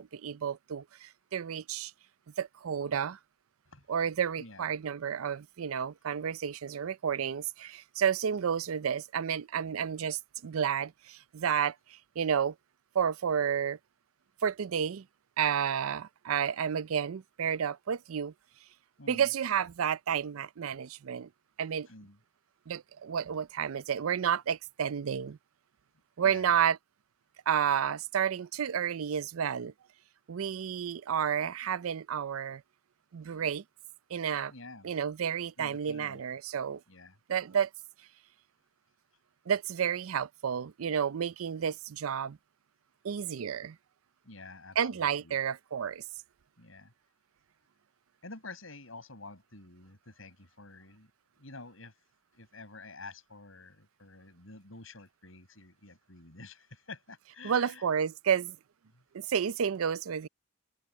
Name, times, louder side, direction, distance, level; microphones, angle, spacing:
voice 1, 0.0-1.9 2.4-3.2 3.9-12.5 12.9-13.8 14.4-15.0 15.4-18.3 19.1-21.3 21.6-21.9 22.7-25.4 26.2-26.8 27.5-29.7 30.3-32.6 33.1-33.6 34.1-34.5 34.8-36.8 37.3-37.7 39.5-42.4 43.0-43.8 44.8-46.0 57.4-58.6 59.1-60.3, right 8 dB, 90° right, 0.5 m, -31 dB
voice 2, 19.0-19.3 21.9-22.2 26.2-26.5 33.2-33.4 34.5-34.9 35.6-36.2 36.9-37.2 44.2-45.4 46.6-46.9 48.2-51.1 51.4-51.9 52.3-57.8 58.9-59.0, left 3 dB, 70° left, 7.3 m, -49 dB
head